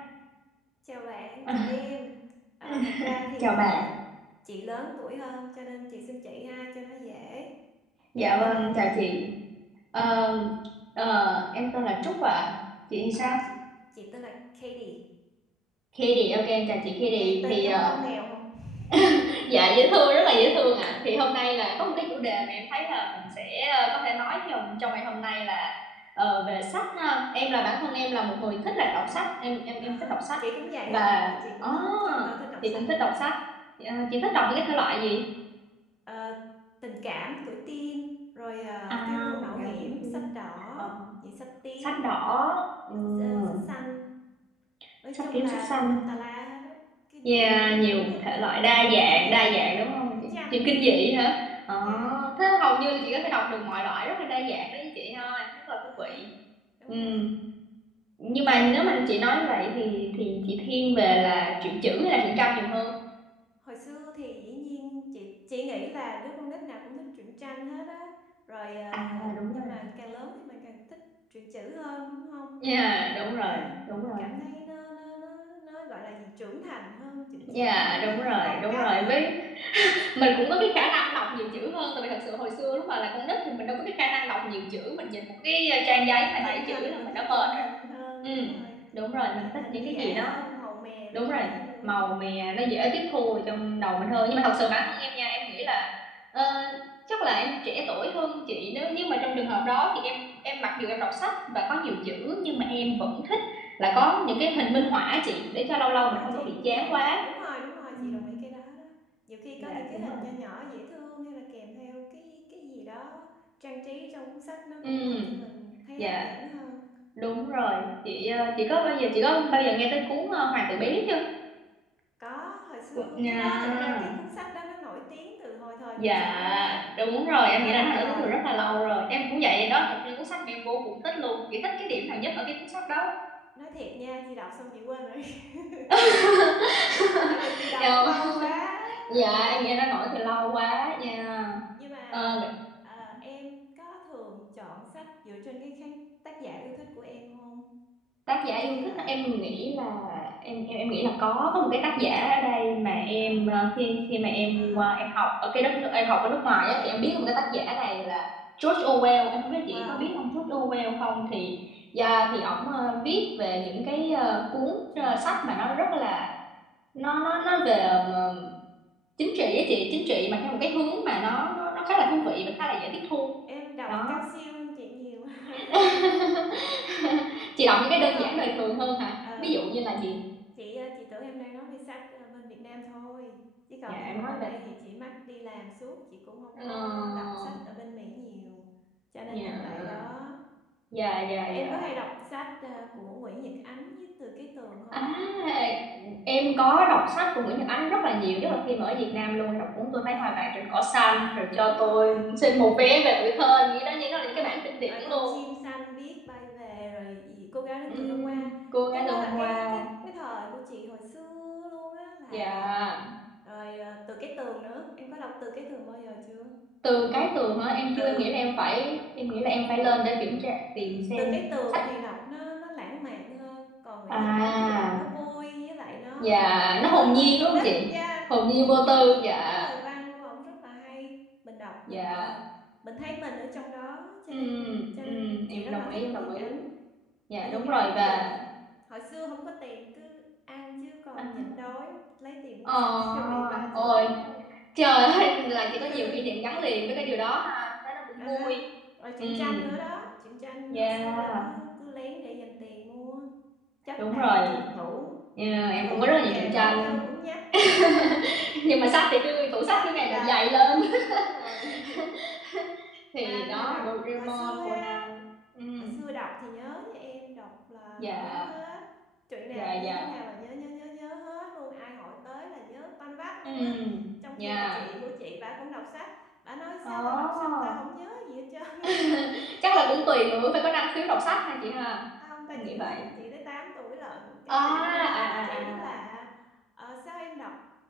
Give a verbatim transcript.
Chào bạn, chào em. Ờ, thật ra Chào thì, bạn. ờ, chị lớn tuổi hơn cho nên chị xưng chị ha cho nó dễ. Em Dạ tên là vâng, chào gì? chị. Ờ, ờ, em tên là Trúc ạ. Chị thì À, sao? chị chị tên là Katie. Katie, ok, em chào chị Nghe Katie. tên Thì giống ờ, con mèo không? dạ dễ thương, rất là dễ thương ạ. Thì hôm nay là có một cái chủ đề mà em thấy là mình sẽ ờ, có thể nói trong trong ngày hôm nay là ờ, về sách ha. Em là bản thân em là một người thích là đọc sách, em em em thích đọc À, sách chị cũng vậy á, và chị cũng thích rất oh, là thích đọc chị sách. cũng thích đọc sách. Ờ, chị thích đọc những cái thể loại gì? Ờ, tình cảm, tuổi teen, rồi ờ, phiêu À, lưu tình mạo cảm tuổi hiểm, sách teen. đỏ, Ờ, những sách sách tím, đỏ. sách ờ, sách Ừm, xanh. Nói sách chung tím, sách là tùm lum xanh. tà la hết á. Cái gì Yeah, cũng nhiều thích, thể loại đa truyện kinh dạng, đa dị, dạng đúng không chị? Chuyện kinh tranh. dị hả? Ờ, Yeah. thế hầu như là chị có thể đọc được mọi loại rất là đa dạng đó với chị ha, em rất là thú vị. À, đúng rồi. Ừm, nhưng mà nếu mà chị nói vậy thì thì chị thiên về là truyện chữ hay là truyện tranh nhiều hơn? Hồi xưa thì dĩ nhiên chị chị nghĩ là đứa con nít nào cũng thích truyện tranh hết á. Rồi À ờ, đúng nhưng rồi. mà càng lớn thì mình càng thích truyện chữ hơn đúng không? Yeah, đúng rồi, Yeah. đúng Mình rồi. cảm thấy nó nó nó nó gọi là gì trưởng thành hơn chữ chữ Yeah, đúng rồi, phong đúng cách rồi. hơn. Với mình cũng có cái khả năng đọc nhiều chữ hơn, tại vì thật sự hồi xưa lúc mà là con nít thì mình đâu có cái khả năng đọc nhiều chữ, mình nhìn một cái, ơ, trang giấy Thích mà bảy nhìn chữ là hình, mình mình đã thích nhìn mệt rồi. hình hơn, đúng Ừm, rồi. đúng rồi, mình Nhìn thích hình những cái gì dễ đó hơn, màu mè nữa đúng này rồi, kia nữa. màu mè nó dễ tiếp thu vào trong đầu mình hơn. Nhưng mà thật sự bản thân em nha, em nghĩ là, ờ, chắc là em trẻ tuổi hơn chị, nếu như mà trong trường hợp đó thì em em mặc dù em đọc sách và có nhiều chữ nhưng mà em vẫn thích là có những cái hình minh họa á chị, để cho lâu lâu Đúng mình rồi, không có chị bị cũng chán vậy. quá. Đúng rồi, đúng rồi, chị đồng ý Ừm, cái đó đó. Nhiều khi có dạ, những cái đúng hình rồi. nho nhỏ dễ thương hay là kèm theo cái cái gì đó trang trí trong cuốn sách nó cũng làm cho Ừm, mình thấy hấp dạ. dẫn hơn. Đúng rồi, chị, ơ, chị có bao giờ chị có bao giờ nghe tới cuốn, ơ, Hoàng tử bé chưa? Có, hồi Cuốn xưa cái đó thật ra cái à, cuốn sách đó nó nổi tiếng từ hồi thời của chị luôn dạ, á. đúng rồi, Chị em nghĩ có là nó đọc nổi tiếng từ rồi. rất là lâu rồi. Em cũng vậy, đó là một trong những cuốn sách mà em vô cùng thích luôn. Chị thích cái điểm nào nhất ở cái cuốn sách đó? Nói thiệt nha, chị đọc xong chị quên rồi. Tại vì chị đọc Ờ, lâu quá. dạ, em nghĩ nó nổi từ lâu quá nha. Nhưng mà Ờ, ờ, em có thường chọn sách dựa trên cái khán tác giả yêu thích của em không? tác giả yêu Hay thích á, là em nghĩ là em em em nghĩ là có có một cái tác giả ở đây mà em, ờ, khi khi mà em qua em học ở cái đất nước em học ở nước ngoài á, thì em biết một cái tác giả này là George Orwell, em hông biết chị có biết wow, ông George Orwell không? Thì yeah, thì ổng, ơ, viết về những cái, ơ, cuốn, ơ, sách mà nó rất là nó nó nó về, ờ, chính trị á chị, chính trị mà theo một cái hướng mà nó nó nó khá là thú vị và khá là dễ tiếp thu. em đọc Đó. cao siêu hơn chị nhiều. Chị đọc những cái đơn giản Không, đời thường hơn hả? Ví ờ, dụ như là gì? chị ờ, chị tưởng em đang nói về sách ờ, bên Việt Nam thôi. Chứ Dạ, còn em em nói ở về đây thì chị mắc đi làm suốt, chị cũng không ờ, có đọc sách ở bên Mỹ nhiều. Cho nên nhắc lại dạ, đó. dạ, dạ, Em có dạ. hay đọc sách ờ, của Nguyễn Nhật Ánh với Từ Ký Tường À, không? em có đọc sách của Nguyễn Nhật Ánh rất là nhiều, nhất là khi mà ở Việt Nam luôn. Em đọc cuốn Tôi thấy hoa vàng trên cỏ xanh, rồi Cho Đúng tôi rồi. xin một vé về tuổi thơ, nghĩ đó, như đó là những cái bản kinh điển Rồi con luôn. chim xanh viết bay về rồi gì cô gái đến từ hôm qua. Ừm, cô Cái gái từ đó là hôm cái cái qua. cái thời của chị hồi xưa luôn á là Dạ. rồi ờ, Từ Cái Tường nữa. Em có đọc Từ Cái Tường bao giờ chưa? Từ cái tường hả? Em chưa, em nghĩ Ừ, là em phải em nghĩ là em phải lên để kiểm tra tìm Từ xem Cái Tường sách. thì đọc nó nó lãng mạn hơn, còn Nguyễn Nhật Ánh thì đọc À, nó vui với lại nó dạ, nó nó hồn hơi nhiên đúng con không nít chị? nha, Hồn nhiên vô nhưng tư, mà cái dạ. lời văn của ổng rất là hay. Mình đọc mình Dạ. ờ, mình thấy mình ở trong đó cho nên Ừm, cho nên ừm, chị em rất là đồng ý, thích em Nguyễn đồng Nhật ý. Ánh. Dạ, Nguyễn Nhật đúng rồi. Ánh Và thì hồi xưa không có tiền cứ ăn chứ à, còn nhịn đói lấy tiền mua ờ, sách cho bị bà chửi ôi, đúng không? trời ơi, là chị có nhiều kỷ niệm gắn liền với cái điều đó ha, thế nó cũng À, vui. rồi truyện tranh Ừm, nữa đó, truyện tranh hồi xưa là yeah, cứ cứ lén để dành tiền mua, chất đúng đầy rồi. trong tủ, Yeah, em cũng có rất là đường nhiều truyện kề bên tranh. nhau cũng nhắc. Nhưng mà sách thì cứ tủ sách Sách cứ thì ngày một dày đầy lên. lên, đúng rồi. Thì Mà mà đó, đọc hồi Doraemon, xưa á, Conan. hồi Ừm, xưa đọc thì nhớ nha em, đọc là nhớ dạ, hết. Truyện nào dạ, như thế dạ. nào là nhớ nhớ nhớ nhớ hết luôn, ai hỏi tới là nhớ toanh vắt luôn á. Ừm, Trong khi mà yeah. chị của chị bả cũng đọc sách, bả nói sao tao đọc xong tao Ồ, không nhớ gì hết trơn. chắc là cũng tùy người, phải có năng khiếu đọc sách ha chị ha? Không, tại Em nghĩ chị vậy. lớn hơn chị tới tám tuổi lận, cái À, chị mới à, nói với chị à, à. là ờ, sao em đọc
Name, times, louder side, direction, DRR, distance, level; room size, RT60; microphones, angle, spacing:
voice 1, 0.9-2.2 2.6-3.9 4.5-7.5 8.2-9.0 13.1-13.3 14.0-15.0 17.1-19.6 20.3-20.4 29.0-29.3 29.8-30.2 30.4-32.8 36.1-36.4 36.8-40.9 41.2-42.1 43.2-44.1 45.0-46.8 47.1-48.6 48.9-49.8 50.1-50.9 51.8-52.1 55.8-56.2 56.8-57.2 58.5-59.0 63.6-68.1 68.5-71.0 71.3-72.5 73.4-73.8 74.0-79.2 85.7-88.8 89.4-92.0 104.8-105.1 106.0-108.9 109.3-113.3 113.6-116.8 122.2-126.8 127.5-128.3 129.4-129.7 133.6-135.9 137.2-140.3 141.8-142.4 142.8-146.0 146.2-147.6 148.5-149.1 151.4-151.6 153.2-153.5 154.5-154.9 156.6-156.9 159.6-160.2 164.9-165.4 167.8-168.1 170.0-170.3 173.5-176.0 176.9-177.0 178.0-178.4 179.2-179.6 180.6-183.4 183.7-186.0 186.2-188.6 189.1-190.4 191.5-195.1 200.1-200.5 201.6-202.3 204.1-204.6 204.9-208.5 208.9-212.7 213.4-216.5 218.0-218.3 219.8-219.9 220.8-226.5 226.9-228.3 228.6-229.2 229.5-231.1 231.4-232.4 232.8-236.7 237.4-238.4 238.9-240.2 240.5-244.4 245.7-246.2 246.5-246.7 248.2-248.6 249.0-253.3 253.9-255.2 255.7-257.4 259.7-262.0 263.2-263.9 264.2-265.1 265.8-268.8 269.3-273.8 274.2-276.1 276.4-280.2 282.2-286.3 286.8-287.5, left 1 dB, 15° left, -1 dB, 1.2 m, -40 dB
voice 2, 2.6-3.1 3.4-3.8 8.1-9.3 9.9-10.5 11.0-12.6 12.9-13.4 15.9-18.0 18.9-25.7 26.2-30.0 30.3-30.4 30.9-31.4 31.6-32.3 32.7-33.3 33.8-35.2 38.9-40.3 40.8-41.2 41.8-43.6 45.3-46.0 47.2-56.3 56.9-57.3 58.2-62.9 68.9-69.8 72.6-74.3 77.5-87.5 88.2-88.5 88.9-90.5 91.1-91.5 91.8-95.9 96.3-96.8 97.1-107.2 108.0-108.3 109.6-110.2 114.8-115.3 116.0-116.3 117.2-121.2 122.9-124.1 126.0-133.1 135.9-138.5 139.1-141.6 142.1-142.5 148.3-148.8 149.1-158.3 158.6-166.3 166.9-168.6 169.2-173.3 173.9-174.2 175.5-180.2 183.9-184.5 186.5-187.6 189.3-190.0 190.9-191.9 194.9-205.4 207.9-209.9 212.3-213.1 216.8-221.4 224.1-225.0 226.2-227.8 228.3-229.7 231.9-232.4 234.3-236.5 237.3-238.4 241.1-241.6 242.6-244.2 244.5-248.6 249.2-249.6 250.7-251.5 254.0-254.6 255.4-256.9 257.5-262.7 263.1-265.2 265.6-266.0 268.0-268.5 269.5-270.1 273.4-274.0 274.4-274.8 276.8-277.8 278.8-282.0 282.5-283.1 284.5-286.0, right 2 dB, 35° right, 0 dB, 1.3 m, -26 dB
5.9 x 5.8 x 3.3 m, 1.0 s
cardioid pair, 140°, 0 cm